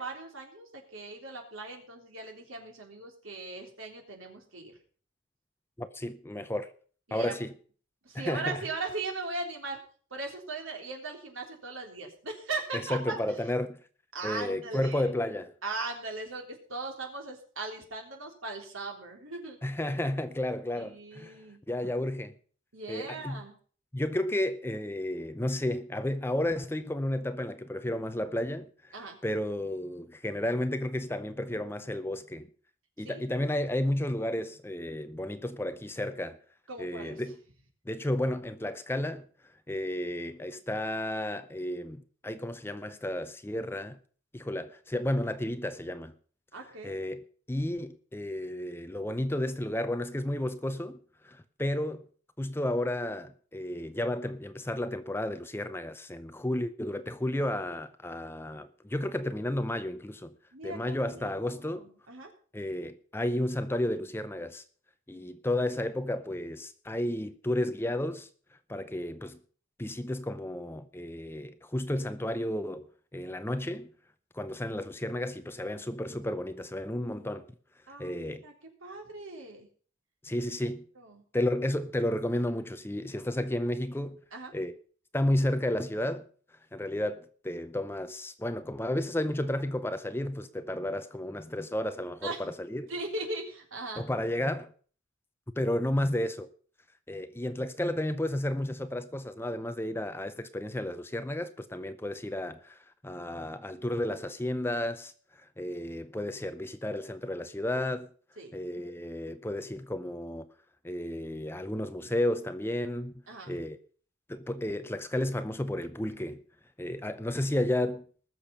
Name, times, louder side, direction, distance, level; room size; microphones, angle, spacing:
voice 1, 0.0-4.7 7.1-7.3 8.0-9.8 10.1-13.2 14.1-15.0 15.6-19.6 20.8-21.6 22.7-23.6 28.9-29.2 33.1-33.2 36.7-37.2 46.5-47.0 60.5-62.3 77.9-78.5 78.8-79.7 81.0-81.2 84.3-84.5 92.2-92.4 92.9-94.0 108.4-108.5 113.3-113.5, right 3 dB, 80° right, 3.5 m, -39 dB
voice 2, 5.8-6.7 7.1-7.5 8.1-8.6 12.7-13.8 14.2-15.5 19.6-21.4 21.7-22.3 22.9-23.5 23.9-28.9 29.2-32.5 33.0-36.4 36.8-37.4 37.9-39.3 39.7-44.0 44.3-46.1 46.8-51.0 51.2-52.0 52.4-60.3 60.6-61.8 62.5-64.6 65.1-68.3 68.7-69.4 69.8-73.9 74.3-77.5 78.0-78.4 80.2-80.8 81.3-84.2 84.5-84.7 85.1-86.3 86.7-92.9 94.0-94.7 95.6-96.5 97.1-108.1 108.5-110.5 110.8-113.8 114.3-116.4 116.8-118.0, left 1 dB, 10° left, 0.6 m, -32 dB
20.0 x 6.9 x 5.7 m
head